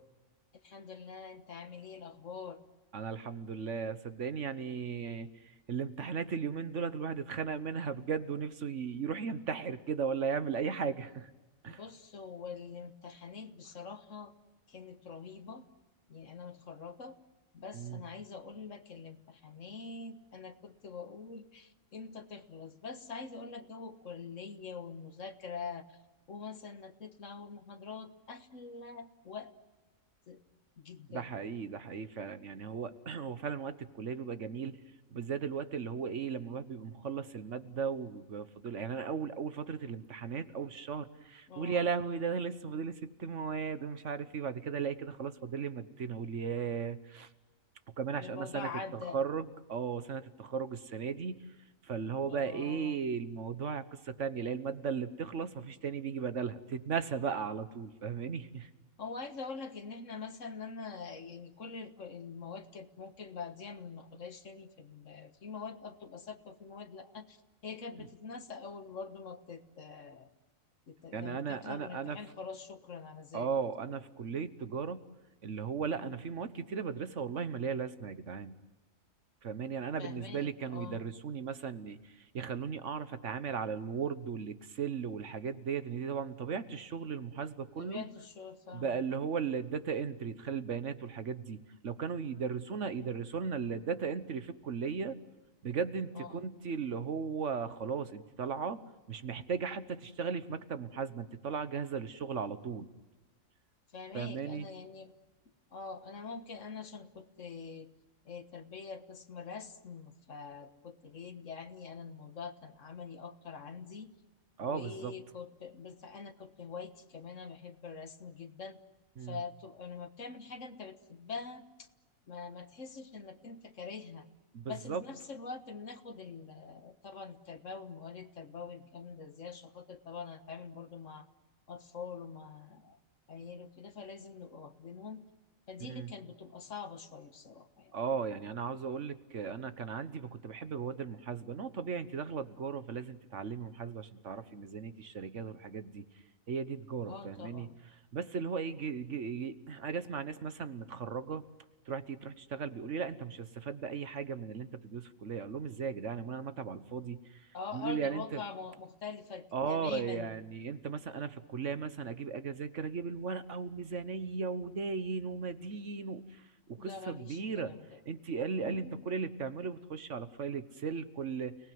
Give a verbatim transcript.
الحمد لله. انت عامل ايه الاخبار؟ انا الحمد لله صدقني يعني. الامتحانات اليومين دولت الواحد اتخنق منها بجد ونفسه ي- يروح ينتحر كده ولا يعمل اي حاجة. بص، هو الامتحانات بصراحة كانت رهيبة. يعني انا متخرجة، بس مم. انا عايزة اقول لك الامتحانات انا كنت بقول امتى تخلص. بس عايزة اقول لك جو الكلية والمذاكرة، ومثلا انك تطلع والمحاضرات احلى وقت ده جدا. حقيقي ده حقيقي فعلا يعني هو هو فعلا وقت الكلية بيبقى جميل. وبالذات الوقت اللي هو ايه لما الواحد بيبقى مخلص المادة وبيبقى فاضل، يعني انا اول اول فترة الامتحانات اول الشهر بقول يا اه. لهوي، ده انا لسه فاضل لي ست مواد ومش عارف ايه. بعد كده الاقي كده خلاص فاضل لي مادتين اقول ياه. وكمان عشان انا الموضوع سنة عدى. التخرج اه سنة التخرج السنة دي. فاللي هو بقى اه. ايه الموضوع قصة تانية، لا المادة اللي بتخلص مفيش تاني بيجي بدلها، بتتنسى بقى على طول، فاهماني؟ هو عايزه اقول لك ان احنا مثلا إن انا يعني كل الك- المواد كانت ممكن بعديها ما ناخدهاش تاني في ال- في مواد اه بتبقى ثابته وفي مواد لا. هي كانت بتتنسى اول برضه ما بتت بت- يعني لما انا بتطلع من انا انا الامتحان في خلاص شكرا على ذلك. اه انا في كلية تجارة. اللي هو لا انا في مواد كتيرة بدرسها والله ما ليها لازمة يا جدعان. فاهماني؟ يعني انا بالنسبة لي فاهماك كانوا اه. يدرسوني مثلا يخلوني اعرف اتعامل على الوورد والاكسل والحاجات ديت، ان دي طبعا طبيعة الشغل المحاسبة كله. طبيعه الشغل بقى فاهمه. اللي هو الداتا انتري، تخلي البيانات والحاجات دي، لو كانوا يدرسونا يدرسوا لنا الداتا انتري في الكلية، بجد انت اه. كنت اللي هو خلاص انت طالعة مش محتاجة حتى تشتغلي في مكتب محاسبة، انت طالعة جاهزة للشغل على طول. فاهماك فاهماني؟ انا يعني. اه انا ممكن انا عشان كنت آه، تربية قسم رسم، فكنت جيد يعني انا الموضوع كان عملي اكتر عندي. اه بالظبط. وكنت بس انا كنت هوايتي كمان انا بحب الرسم جدا. مم. فبتبقى لما بتعمل حاجة انت بتحبها ما, ما تحسش انك انت كارهها. بس في بالظبط. نفس الوقت بناخد ال- طبعا التربوي والمواد التربوي الجامدة زي عشان خاطر طبعا هنتعامل برضو مع أطفال ومع عيال وكده، فلازم نبقى واخدينهم. فدي اللي مم. كانت بتبقى صعبة شوية بصراحة يعني. اه يعني انا عاوز اقول لك انا كان عندي كنت بحب مواد المحاسبه، ان هو طبيعي انت داخله تجاره فلازم تتعلمي محاسبه عشان تعرفي ميزانيه الشركات والحاجات دي. هي دي تجاره، اه فاهماني؟ طبعا. بس اللي هو ايه جي جي جي اجي اسمع ناس مثلا متخرجه تروح تيجي تروح تشتغل بيقولوا لي لا انت مش هتستفاد باي حاجه من اللي انت بتدرسه في الكليه. اقول لهم ازاي يا جدعان؟ امال انا متعب على الفاضي. اه يقولوا لي أرض يعني انت الواقع م- مختلفة اه تماما. يعني انت مثلا انا في الكليه مثلا اجيب اجي اذاكر اجيب الورقه وميزانيه وداين ومدين و... لا وقصه ما فيش كبيره. الكلام ده. انت قال لي قال لي انت كل اللي بتعمله بتخش على فايل اكسل كل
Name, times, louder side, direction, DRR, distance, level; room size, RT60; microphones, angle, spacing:
voice 1, 0.6-2.6 11.6-14.3 14.7-15.6 16.1-17.2 17.5-26.0 26.3-29.5 30.3-30.4 30.8-31.3 41.5-41.9 48.2-49.2 52.3-53.1 59.0-67.4 67.6-70.3 70.9-73.5 75.9-76.3 80.0-81.1 87.8-89.0 96.2-96.5 103.9-105.1 105.7-107.9 108.3-114.2 114.6-118.8 119.2-121.9 122.3-124.3 124.7-131.3 131.7-133.0 133.3-135.3 135.7-137.9 147.1-147.8 157.5-160.3 166.8-168.0 168.6-168.9, left 5 dB, 70° left, 9 dB, 1.8 m, -45 dB
voice 2, 2.9-5.3 5.7-11.3 11.6-11.8 17.7-18.0 31.1-34.8 35.1-47.3 48.0-51.4 51.8-58.7 71.1-72.2 73.3-75.0 75.4-78.5 79.4-88.0 88.7-95.2 95.6-98.8 99.1-102.9 104.1-104.7 114.6-115.1 119.2-119.4 124.5-125.0 135.8-136.1 137.9-146.1 146.5-147.7 148.1-151.4 151.9-157.4 157.7-158.4 159.5-167.7 168.1-171.5, right 6 dB, 65° right, 12 dB, 1.4 m, -36 dB
30.0 x 19.0 x 9.4 m, 1.2 s
omnidirectional pair, 1.4 m